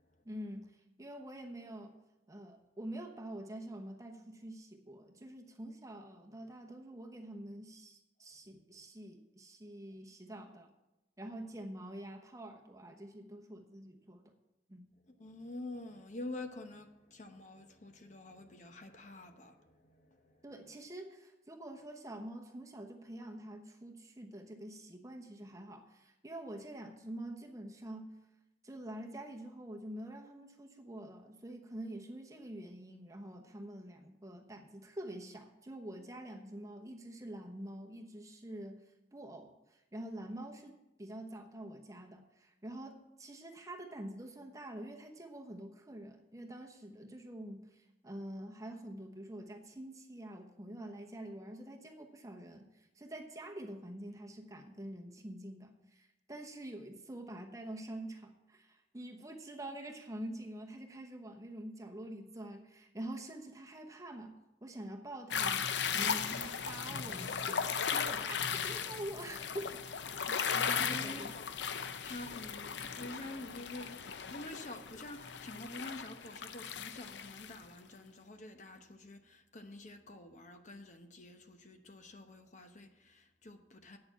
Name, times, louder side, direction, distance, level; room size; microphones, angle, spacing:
voice 1, 0.2-0.7 1.0-2.0 2.3-10.7 11.2-14.3 14.7-14.9 20.4-28.1 28.6-38.8 39.1-69.8 70.2-70.3 70.8-71.4, right 1 dB, 20° right, 1.0 m, -46 dB
voice 2, 15.1-20.4 70.3-71.5 72.0-84.0, left 2 dB, 40° left, 0.9 m, -48 dB
sound 1, 65.3-77.6, left 7 dB, 80° left, 0.6 m, -37 dB
8.7 x 6.8 x 8.1 m
head